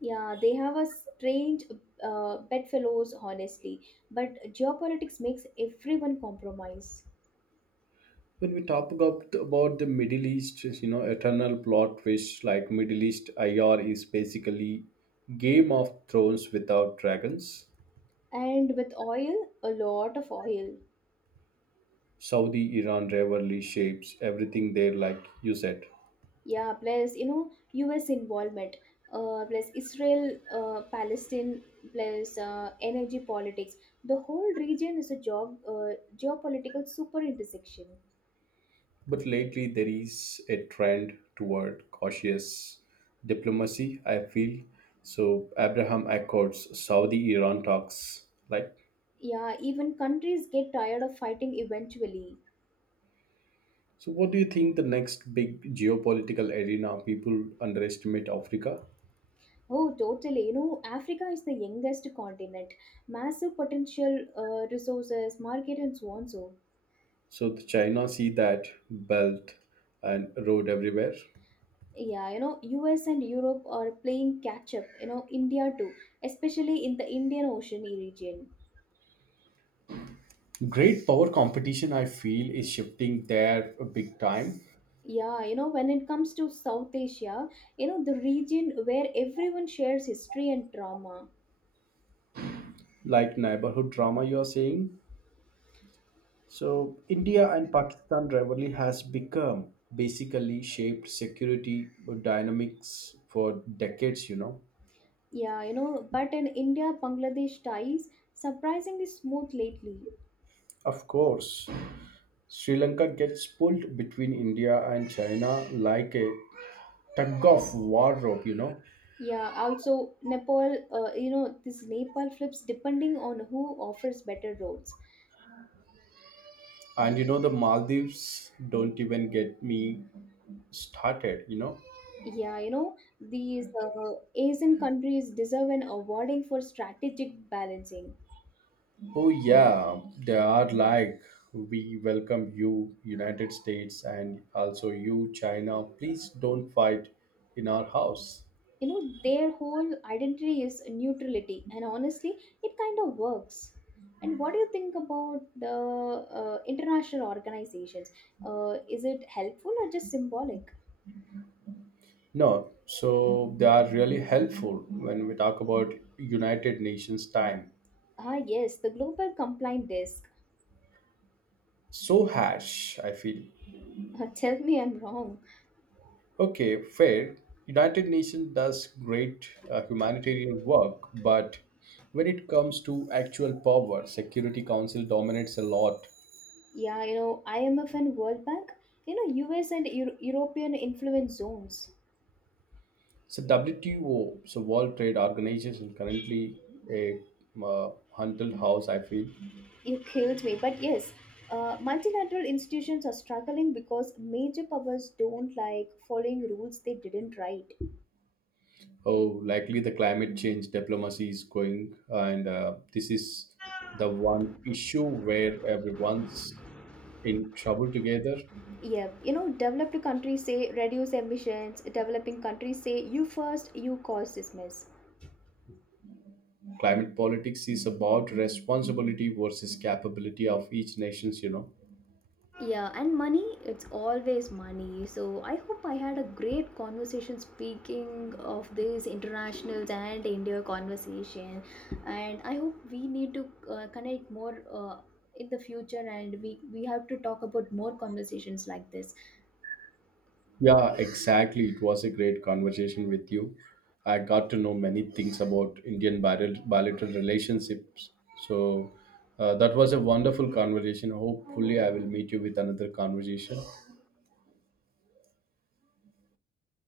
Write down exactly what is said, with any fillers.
Yeah, they have a strange uh, bedfellows, honestly. But geopolitics makes everyone compromise. When we talk about about the Middle East, you know, eternal plot twist like Middle East I R is basically Game of Thrones without dragons. And with oil, a lot of oil. Saudi Iran rivalry shapes everything there, like you said. Yeah, plus you know U S involvement, uh, plus Israel, uh, Palestine, plus uh, energy politics. The whole region is a job uh, geopolitical super intersection. But lately there is a trend toward cautious diplomacy, I feel. So Abraham Accords, Saudi Iran talks, like Yeah, even countries get tired of fighting eventually. so what do you think the next big geopolitical arena? People underestimate Africa. Oh, totally. You know, Africa is the youngest continent, massive potential, uh, resources, market, and so on. So, So the China see that belt and road everywhere. yeah, you know, U S and Europe are playing catch up. You know, India too, especially in the Indian Ocean region. Great power competition, I feel, is shifting there a big time. Yeah, you know, when it comes to South Asia, you know, the region where everyone shares history and trauma. Like neighborhood drama, you are saying. So India and Pakistan rivalry has become basically shaped security dynamics for decades. You know. Yeah, you know, but in India, Bangladesh ties surprisingly smooth lately. Of course, Sri Lanka gets pulled between India and China like a tug of war rope. You know. Yeah, also Nepal, uh, you know, this Nepal flips depending on who offers better roads. And you know the Maldives don't even get me started. You know. Yeah, you know, these uh, Asian countries deserve an awarding for strategic balancing. Oh yeah, they are like we welcome you, United States, and also you, China. Please don't fight in our house. You know, their whole identity is neutrality, and honestly, it kind of works. And what do you think about the uh, international organizations? Uh, is it helpful or just symbolic? No, so they are really helpful when we talk about United Nations time. Ah, yes, the Global Complaint Desk. So hash, I feel. Tell me I'm wrong. Okay, fair. United Nations does great uh, humanitarian work, but when it comes to actual power, Security Council dominates a lot. Yeah, you know, I M F and World Bank, you know, U S and Euro- European influence zones. So W T O, so World Trade Organization, currently a uh, haunted house, I feel. You killed me. But yes, uh, multilateral institutions are struggling because major powers don't like following rules they didn't write. Oh, likely the climate change diplomacy is going, and uh, this is the one issue where everyone's in trouble together. Yeah, you know, developed countries say reduce emissions, developing countries say you first, you cause this mess. Climate politics is about responsibility versus capability of each nations. You know. Yeah, and money, it's always money. So I hope I had a great conversation speaking of these internationals and India conversation. And I hope we need to uh, connect more uh, in the future, and we, we have to talk about more conversations like this. Yeah, exactly. It was a great conversation with you. I got to know many things about Indian bilateral bilateral relationships. So uh, that was a wonderful conversation. Hopefully, I will meet you with another conversation.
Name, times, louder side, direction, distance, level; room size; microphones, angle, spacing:
voice 1, 0.0-0.9 1.2-6.9 18.3-20.8 26.5-28.7 29.1-31.6 31.9-33.7 34.0-37.9 49.2-52.4 59.7-66.5 71.9-78.5 85.0-91.3 105.3-108.1 108.4-110.1 119.2-124.8 132.2-132.9 133.2-138.1 148.8-153.7 154.2-160.6 168.2-170.1 174.1-175.6 186.7-188.7 189.1-191.9 196.1-196.3 199.7-207.9 213.6-214.0 215.6-217.3 218.8-225.0 225.7-225.8 232.5-245.0 245.3-249.4, left 1 dB, 5° left, 0.3 m, -32 dB
voice 2, 8.4-14.8 15.3-17.6 22.2-25.9 39.1-42.8 43.2-44.6 45.1-48.2 48.5-48.7 54.1-58.8 67.3-69.4 70.0-71.2 79.9-80.2 80.6-84.6 92.3-94.9 96.5-104.6 110.8-112.1 112.5-118.8 119.6-119.8 125.4-125.7 126.2-132.5 139.0-141.2 141.5-147.1 147.6-148.4 154.0-154.4 161.1-161.8 162.3-167.7 171.9-174.2 176.4-177.3 177.7-181.6 181.9-186.0 193.3-197.2 197.6-199.7 209.1-213.4 213.9-216.5 217.2-218.8 226.0-226.2 226.6-231.7 236.2-236.3 249.6-249.9 250.6-253.7 254.1-258.9 259.4-264.0, right 6 dB, 50° right, 0.5 m, -28 dB
5.7 x 2.8 x 2.7 m
cardioid pair, 90°, 20 cm